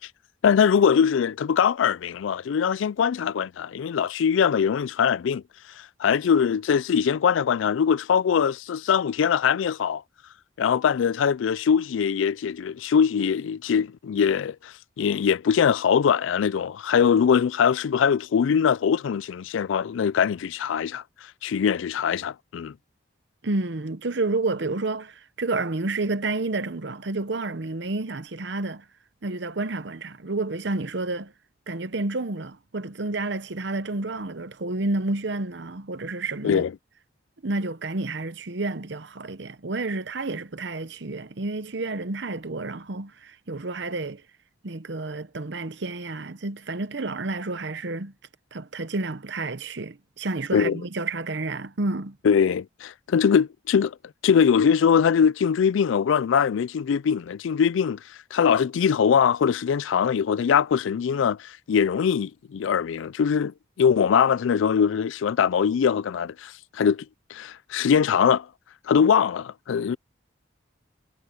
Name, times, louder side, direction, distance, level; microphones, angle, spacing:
voice 1, 0.4-5.4 6.0-10.0 10.6-21.0 21.4-22.7 36.4-36.7 50.5-50.8 52.2-53.9 54.2-58.0 58.3-67.1 67.3-68.5 68.9-70.0, left 7 dB, 75° left, 0.3 m, -22 dB
voice 2, 23.4-28.8 29.2-31.3 31.7-36.6 37.4-44.2 44.6-48.1 48.5-52.2, right 2 dB, 60° right, 0.9 m, -30 dB
head